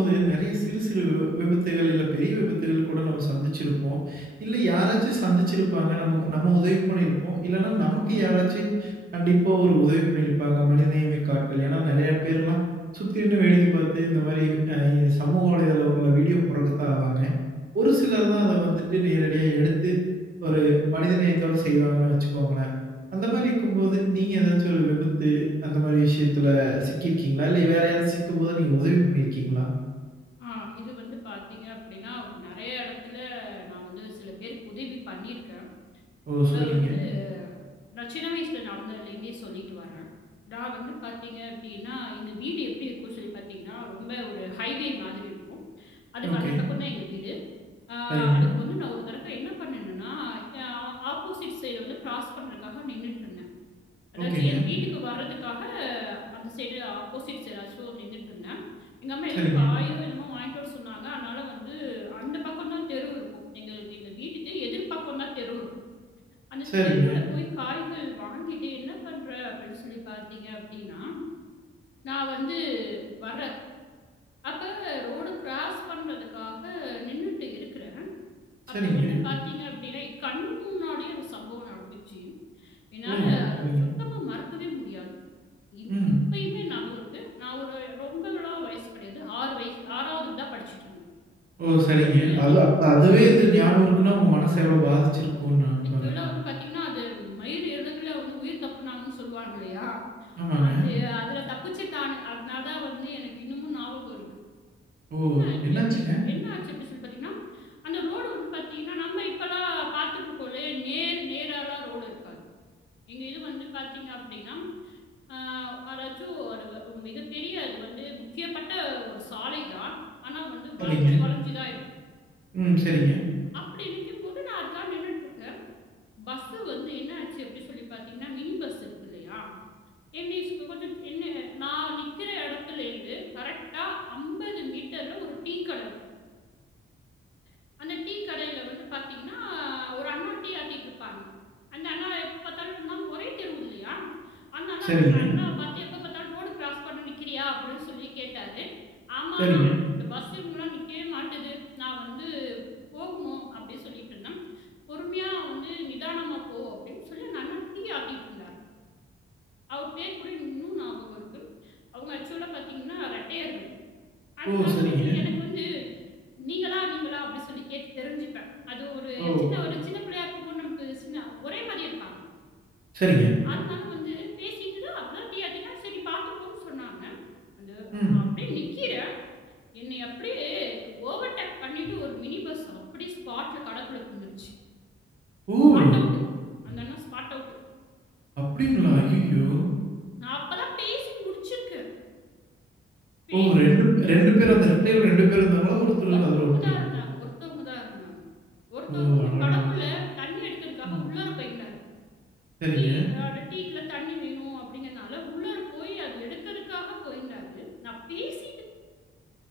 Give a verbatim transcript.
நெறைய சிறு சிறு வி விபத்துகள், இல்ல பெரிய விபத்துகள் கூட நம்ம சந்திச்சிருப்போம். இல்ல யாராச்சும் சந்திச்சிருப்பாங்க. நம்ம நம்ம உதவி பண்ணியிருப்போம். இல்லன்னா நமக்கு யாராச்சும் கண்டிப்பா ஒரு உதவி பண்ணியிருப்பாங்க. மனிதநேயமே காட்டு. ஏன்னா நெறைய பேர்லாம் சுத்தி நின்னு வேடிக்கை பார்த்து இந்த மாரி அ சமூக வலைதளங்கள்ல வீடியோ போடுறதுக்கு தான் ஆவாங்க. ஒரு சிலர் தான் அத வந்துட்டு நேரடியா எடுத்து ஒரு மனிதநேயத்தோட செய்வாங்கன்னு வச்சுக்கோங்களேன். அந்த மாரி இருக்கும்போது நீங்க ஏதாச்சும் ஒரு விபத்து அந்த மாரி விஷயத்துல சிக்கியிருக்கீங்களா? இல்ல வேற யாராவது சிக்கும்போது நீங்க உதவி பண்ணியிருக்கீங்களா? ஆ இது வந்து பார்த்தீங்க அப்படின்னா, நெறைய இடத்துல நான் வந்து சில பேருக்கு உதவி பண்ணியிருக்கேன். ஓ! அ சரிங்க. வந்து நான் சின்ன வயசுல நடந்ததுலேருந்தே சொல்லிட்டு வரேன். நான் வந்து பார்த்தீங்க அப்படின்னா, எங்க வீடு எப்படி இருக்கும்னு சொல்லி பார்த்தீங்கன்னா, ரொம்ப ஒரு ஹைவே மாதிரி இருக்கும். அதுக்கு அந்த ஓகே. பக்கம் தான் எங்க வீடு. ஆ சரிங்க. அதுக்கு வந்து நான் ஒரு தடவை என்ன பண்ணேன்னா, அ ஆப்போசிட் சைடு வந்து கிராஸ் பண்றதுக்காக நின்னுட்டுருந்தேன். அதாச்சும் ஓகேங்க. என் வீட்டுக்கு வர்றதுக்காக அந்த சைடு ஆப்போசிட் சைடாச்சும் நின்னுட்டுருந்தேன். எங்க அம்மா ஏதோ சரிங்க. காயோ என்னமோ வாங்கிட்டு வர சொன்னாங்க. அதனால வந்து அந்த பக்கம் தான் தெரு இருக்கும். எங்களுக்கு எங்க வீட்டுக்கு எதிர்பக்கம் தான் தெரு இருக்கும். அந்த சரிங்க. தெருவுல போய் காய்கள் வாங்கிட்டு என்ன பண்ற அப்படின்னு சொல்லி பார்த்தீங்க அப்படின்னா, நான் வந்து வர்றேன். அப்ப ரோடு கிராஸ் பண்றதுக்காக நின்னுட்டு இருக்கிறேன். அப்ப சரிங்க. வந்து பார்த்தீங்க அப்படின்னா, என் கண்ணு முன்னாடியே அந்த சம்பவம் நடந்துச்சு. ஓ! என்னால அத சரிங்க. சுத்தமா மறக்கவே முடியாது. இப் ம். இப்பயுமே ஞாபகம் இருக்கு. நான் ஒரு ரொம்பலாம் வயசு கிடையாது. ஆறு வயசு ஆறாவது தான் படிச்சுட்டு இருந்தேன். ஓ! சரிங்க. அது அப்ப அதுவே இது ஞாபகம் இருக்குன்னா, உங்க மனச எவ்வளோ பாதிச்சிருக்கும்னு நான் நம்புறேன். ஆக்சுவலா வந்து பார்த்தீங்கன்னா, அது மயிர் இறகுல வந்து உயிர் தப்புனாங்கன்னு சொல்லுவாங்க இல்லையா? ஆமாங்க. அது அதில தப்பிச்சுட்டான். அதனால தான் வந்து எனக்கு இன்னமும் ஞாபகம் இருக்கு. ஓ! என்ன என் என்னாச்சுங்க? என்ன ஆச்சு அப்படின்னு சொல்லி பார்த்தீங்கன்னா, அந்த ரோடு வந்து பார்த்தீங்கன்னா, நம்ம இப்பலாம் பார்த்துட்டு இருக்கோம் இல்லையா? நேர் நேராலாம் ரோடு இருக்காது. எங்க இது வந்து பார்த்தீங்க அப்படின்னா, ஆ அதாச்சும் ஒரு மிகப்பெரிய அது வந்து முக்கியப்பட்ட ஒரு சாலை தான். ஆனா வந்து சரிங்க. வளைஞ்சு வளைஞ்சு தான் இருக்கும். ம். சரிங்க. அப்படி இருக்கும்போது நான் அதுக்காக நின்னுட்டுருக்கேன். பஸ்ஸு வந்து என்ன ஆச்சு அப்படி சொல்லி பார்த்தீங்கன்னா, மினி பஸ் இருக்கு இல்லையா? என்னைய ஸ் கொஞ்சம் என்ன நான் நிக்கிற இடத்துலேருந்து கரெக்ட்டா ஐம்பது மீட்டர்ல ஒரு டீ கடை இருக்கும். அந்த டீ கடையில வந்து பார்த்தீங்கன்னா, ஒரு அண்ணா டீ ஆத்திட்டு இருப்பாங்க. அந்த அண்ணா எப்ப பார்த்தாலும் நம்ம ஒரே தெரு இல்லையா? அந்த அண்ணா அந்த சரிங்க. அண்ணாவ பார்த்து எப்ப பார்த்தாலும் ரோடு கிராஸ் பண்ண நிக்கிறியா? அப்படின்னு சொல்லி கேட்டாரு. ஆமாண்ணா, சரிங்க. இந்த பஸ் இவங்கலாம் நிக்கவே மாட்டுது. நான் வந்து போகணும் அப்படின்னு சொல்லிட்டு இருந்தேன். பொறுமையா வந்து நிதானமா போ அப்படின்னு சொல்லி அந்த அண்ணா டீ ஆத்திட்டு இருந்தாரு. அவர் பேர் கூட இன்னும் ஞாபகம் இருக்கு. அவங்க ஆக்சுவலா பார்த்தீங்கன்னா ரெட்டையர்கள். ஓ! அதனால வந்து சரிங்க. எனக்கு வந்து நீங்களா, நீங்களா அப்படி சொல்லி கேட்டு தெரிஞ்சுப்பேன். அது ஒரு ஓ! சின்ன ஒரு சின்ன பிள்ளையா இருக்கும்போது நமக்கு சின்ன ஒரே மாரி இருப்பாங்க. சரிங்க. அதனால வந்து பேசிட்டு அப்பதான் டீ ஆத்தினா சரி பார்த்துப்போன்னு சொன்னாங்க. அந்த நான் ம். அப்படியே நிக்கிறேன். என்னைய அப்படியே ஓவர்டேக் பண்ணிட்டு ஒரு மினி பஸ் அப்படியே ஸ்பாட்ல கடக்குள்ள விழுந்துருச்சு. ஓ! Spot out. அந்த அண்ணா ஸ்பாட் அவுட். அப்டிங்களா? ஐய்யய்யோ! நான் அப்பதான் பேசி முடிச்சிருக்கேன். ஓ! பேசி ரெண்டு ரெண்டு பேர் அந்த ரெட்டையில ரெண்டு பேர் இருந்தாங்களா? ஒருத்தர் அதுல ஒருத்தவங்க தான் ஒருத்தர். இருந்தாங்க. ஒருத்தவங்க தான் இருந்தாங்க. ஓ! ஒருத்தவர் வந்து அடடா! கடக்குள்ள தண்ணி எடுக்கிறதுக்காக ம். உள்ளார போயிட்டாரு. டீ சரிங்க. அ டீக்குள்ள தண்ணி வேணும் அப்படிங்கிறனால உள்ளார போய் அத எடுக்கிறதுக்காக போயிருந்தாரு. நான் பேசிட்டு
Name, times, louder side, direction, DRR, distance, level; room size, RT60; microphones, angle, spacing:
voice 1, 0.0-12.6 12.9-17.3 17.7-20.0 20.4-22.7 23.1-29.7 36.3-37.0 46.2-46.6 48.1-48.5 54.2-54.7 59.4-59.7 66.7-67.2 78.7-79.2 83.1-83.9 85.9-86.2 91.6-96.2 100.4-100.9 105.1-106.2 120.8-121.2 122.5-123.2 144.8-145.3 149.4-149.8 164.5-165.2 169.2-169.5 172.9-173.4 177.9-178.2 185.5-186.0 188.4-189.7 193.3-197.0 198.9-199.8 200.8-201.1 202.6-203.1, right 1 dB, 45° right, -2 dB, 0.5 m, -22 dB
voice 2, 30.4-35.7 36.5-37.5 37.9-40.1 40.5-47.4 47.9-53.5 54.1-65.7 66.5-71.2 72.0-73.6 74.4-78.1 78.7-82.3 82.6-85.2 85.7-85.9 86.3-91.0 91.9-92.7 96.0-104.3 105.2-112.4 113.1-115.0 115.3-121.8 123.5-125.6 126.2-129.5 130.1-135.9 137.8-141.3 141.7-148.7 149.1-158.6 159.7-163.7 164.4-166.0 166.4-172.2 173.4-177.2 177.6-179.2 179.7-184.5 185.7-186.1 186.6-187.5 190.2-191.9 193.3-193.5 196.1-198.2 198.7-201.8 202.7-208.6, left 3 dB, 65° left, 0 dB, 0.5 m, -35 dB
2.7 x 2.3 x 2.6 m, 1.5 s
wide cardioid pair, 140°, 20 cm